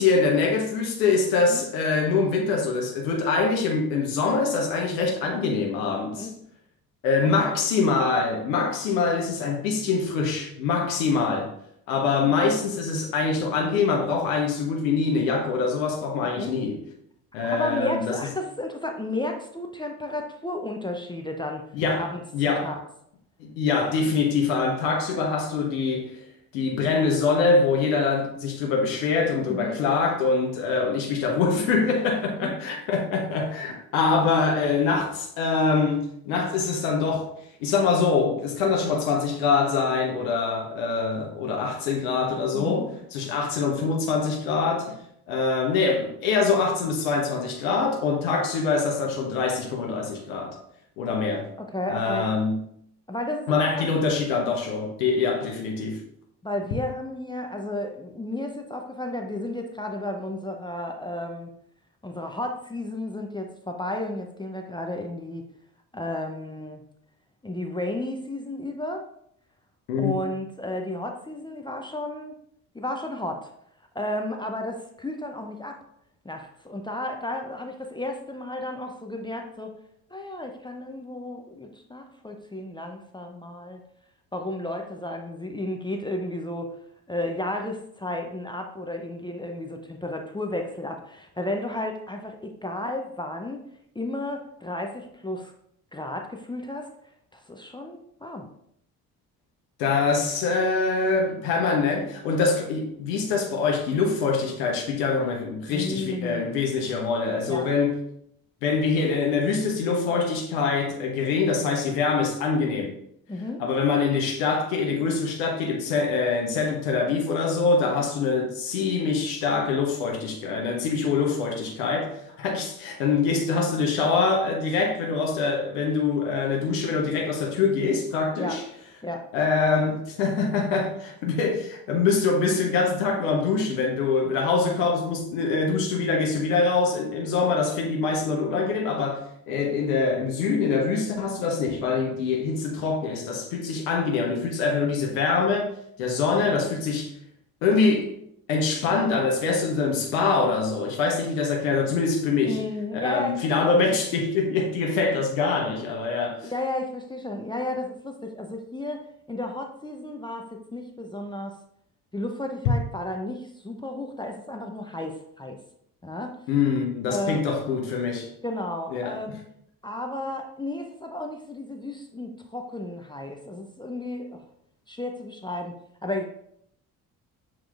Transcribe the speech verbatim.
Hier in der Negev-Wüste ist das äh, nur im Winter so. Das wird eigentlich im, im Sommer ist das eigentlich recht angenehm abends. Äh, maximal, maximal ist es ein bisschen frisch, maximal. Aber meistens ist es eigentlich noch angenehm. Man braucht eigentlich so gut wie nie eine Jacke oder sowas, braucht man eigentlich nie. Äh, Aber merkst das, du, ist, das ist interessant, merkst du Temperaturunterschiede dann ja, abends ja, tags? Ja, definitiv. Tagsüber hast du die die brennende Sonne, wo jeder sich drüber beschwert und drüber klagt und, äh, und ich mich da wohlfühle. Aber äh, nachts, ähm, nachts ist es dann doch, ich sag mal so, es kann das schon mal zwanzig Grad sein oder, äh, oder achtzehn Grad oder so, zwischen achtzehn und fünfundzwanzig Grad. Äh, nee, eher so achtzehn bis zweiundzwanzig Grad und tagsüber ist das dann schon dreißig, fünfunddreißig Grad oder mehr. Okay, okay. Ähm, Aber das man merkt den Unterschied dann doch schon, De ja, definitiv. Weil wir haben hier, also mir ist jetzt aufgefallen, wir sind jetzt gerade bei unserer, ähm, unserer Hot Season sind jetzt vorbei und jetzt gehen wir gerade in die, ähm, in die Rainy Season über. Mhm. Und äh, die Hot Season, die war schon, die war schon hot. Ähm, aber das kühlt dann auch nicht ab nachts. Und da, da habe ich das erste Mal dann auch so gemerkt, so, naja, ich kann irgendwo jetzt nachvollziehen, langsam mal, warum Leute sagen, sie, ihnen geht irgendwie so äh, Jahreszeiten ab oder ihnen gehen irgendwie so Temperaturwechsel ab. Weil wenn du halt einfach egal wann immer dreißig plus Grad gefühlt hast, das ist schon warm. Das äh, permanent. Und das, wie ist das bei euch? Die Luftfeuchtigkeit spielt ja noch eine richtig äh, wesentliche Rolle. Also ja. wenn, wenn wir hier in der Wüste ist die Luftfeuchtigkeit äh, gering, das heißt die Wärme ist angenehm. Mhm. Aber wenn man in die Stadt geht, in die größere Stadt geht, im Zentrum Tel Aviv oder so, da hast du eine ziemlich starke Luftfeuchtigkeit, eine ziemlich hohe Luftfeuchtigkeit. Dann gehst, hast du den Shower direkt, wenn du aus der, wenn du äh, eine Dusche, wenn du direkt aus der Tür gehst, praktisch. Ja. Ja. Ähm, dann bist du, bist du den ganzen Tag nur am Duschen. Wenn du nach Hause kommst, musst, äh, duschst du wieder, gehst du wieder raus im, im Sommer. Das finden die meisten Leute unangenehm, aber In der, im Süden, in der Wüste hast du das nicht, weil die Hitze trocken ist. Das fühlt sich angenehm. Du fühlst einfach nur diese Wärme der Sonne. Das fühlt sich irgendwie entspannt an, als wärst du in so einem Spa oder so. Ich weiß nicht, wie das erklärt wird, zumindest für mich. Ja. Ähm, viele andere Menschen, die, die gefällt das gar nicht, aber ja. Ja, ja, ich verstehe schon. Ja, ja, das ist lustig. Also hier in der Hot Season war es jetzt nicht besonders, die Luftfeuchtigkeit war da nicht super hoch, da ist es einfach nur heiß, heiß. Ja? Mm, das klingt äh, doch gut für mich. Genau. Ja. Äh, aber nee, es ist aber auch nicht so diese Wüstentrocken heiß. Also es ist irgendwie oh, schwer zu beschreiben. Aber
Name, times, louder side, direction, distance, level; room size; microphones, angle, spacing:
voice 1, 0.0-6.3 7.0-11.5 11.9-16.8 17.3-18.2 21.7-22.7 23.4-26.2 26.5-37.3 37.6-45.0 45.3-50.6 51.0-51.5 51.9-52.6 53.5-56.0 69.9-70.1 99.8-108.0 108.6-112.9 113.6-128.6 129.3-145.7 146.0-147.1 147.6-148.1 148.5-152.6 152.9-156.5 166.5-168.3 168.9-169.2, left 4 dB, 80° left, 0.8 m, -24 dB
voice 2, 17.5-21.6 22.0-22.2 22.6-22.8 29.5-29.8 32.2-32.5 42.5-42.9 51.6-52.3 53.1-53.9 56.4-61.5 62.0-65.4 65.9-66.8 67.4-69.0 70.0-72.3 72.7-73.5 73.9-75.8 76.2-79.7 80.1-83.8 84.3-86.8 87.1-93.6 93.9-95.5 95.9-96.9 97.3-98.5 105.7-106.6 107.4-107.7 113.3-113.6 128.4-128.6 129.0-129.2 152.4-153.4 156.4-159.0 159.3-160.5 160.7-161.5 162.1-165.6 166.0-166.3 167.1-167.4 168.4-169.4 169.8-174.4 174.9-175.7 176.0-176.2, left 1 dB, 10° left, 0.6 m, -33 dB
7.4 x 3.0 x 2.4 m
hypercardioid pair, 45°, 42 cm